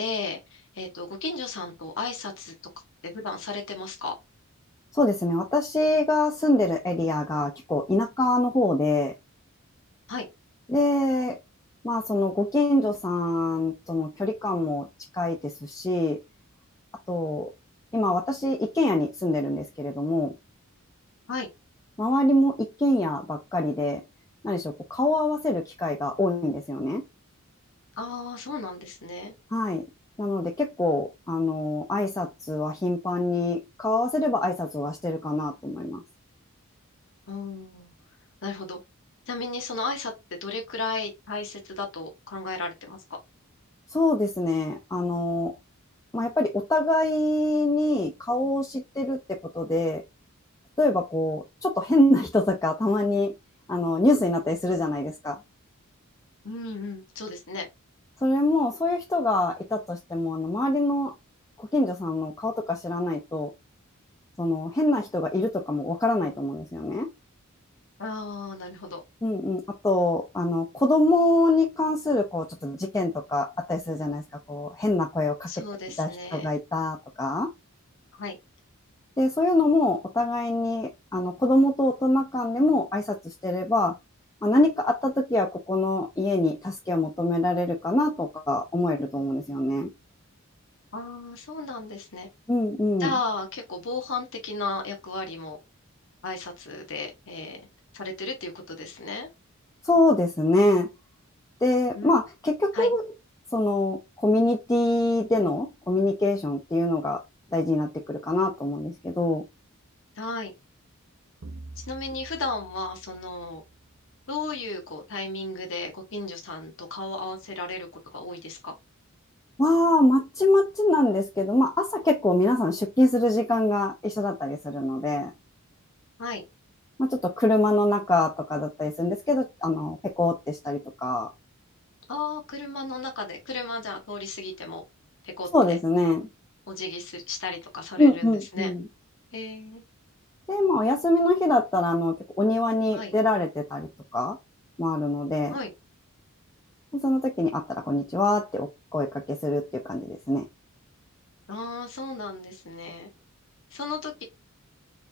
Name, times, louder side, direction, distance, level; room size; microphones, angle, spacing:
voice 1, 0.0-2.5 3.0-4.1 10.1-10.3 21.3-21.5 28.0-29.3 37.3-37.9 38.4-38.8 39.3-40.1 40.4-43.0 56.4-57.7 68.0-69.0 75.5-76.5 78.1-78.4 90.9-92.3 93.0-95.6 96.2-97.6 97.9-99.3 101.9-102.1 102.7-102.9 110.2-110.5 111.8-113.6 114.3-118.7 126.2-126.4 132.1-134.8 135.2-135.8 136.7-138.7 139.3-139.8 142.9-143.1 145.5-145.7 151.5-153.1 153.7-154.2, left 3 dB, 60° left, 1.1 m, -34 dB
voice 2, 4.9-9.1 10.7-11.4 11.8-14.9 15.1-16.2 17.1-17.5 17.9-20.4 22.0-24.0 24.4-27.0 29.5-29.8 30.2-36.0 43.9-45.6 46.1-50.0 50.8-53.3 53.7-55.4 58.2-61.1 61.6-63.5 64.4-67.1 69.2-74.2 74.5-75.5 76.0-77.5 79.2-84.0 84.4-89.9 92.5-93.1 99.8-100.9 101.6-103.0 103.5-107.2 107.5-109.5 119.6-125.3 127.0-131.3 135.5-136.3 138.0-138.8 140.5-144.4 144.8-145.5 146.9-150.5, left 2 dB, 15° left, 0.4 m, -24 dB
sound 1, 111.4-114.2, right 2 dB, 90° right, 0.8 m, -46 dB
4.2 x 3.3 x 2.7 m
head